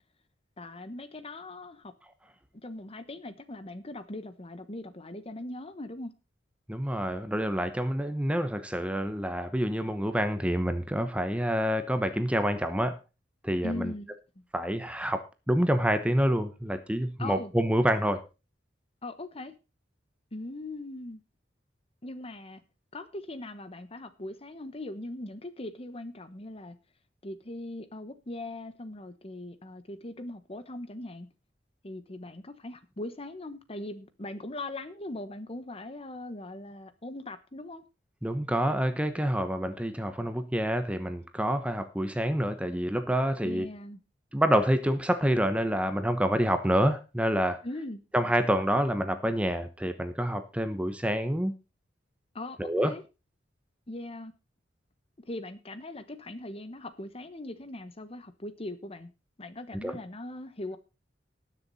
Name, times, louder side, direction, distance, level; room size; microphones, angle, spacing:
voice 1, 0.6-1.9 2.6-6.1 13.6-14.4 17.2-17.5 19.0-19.5 20.3-21.2 22.0-22.6 22.9-26.8 27.2-31.3 31.8-37.8 43.4-44.0 47.6-48.0 52.3-53.0 53.9-54.3 55.3-59.1 59.4-60.8, left 2 dB, 35° left, 1.2 m, -40 dB
voice 2, 6.7-13.0 13.4-13.9 14.5-18.2 38.2-43.7 44.3-47.6 48.1-51.5 52.6-52.9 59.8-60.0, equal, 5° right, 0.9 m, -27 dB
19.5 x 6.8 x 4.1 m
head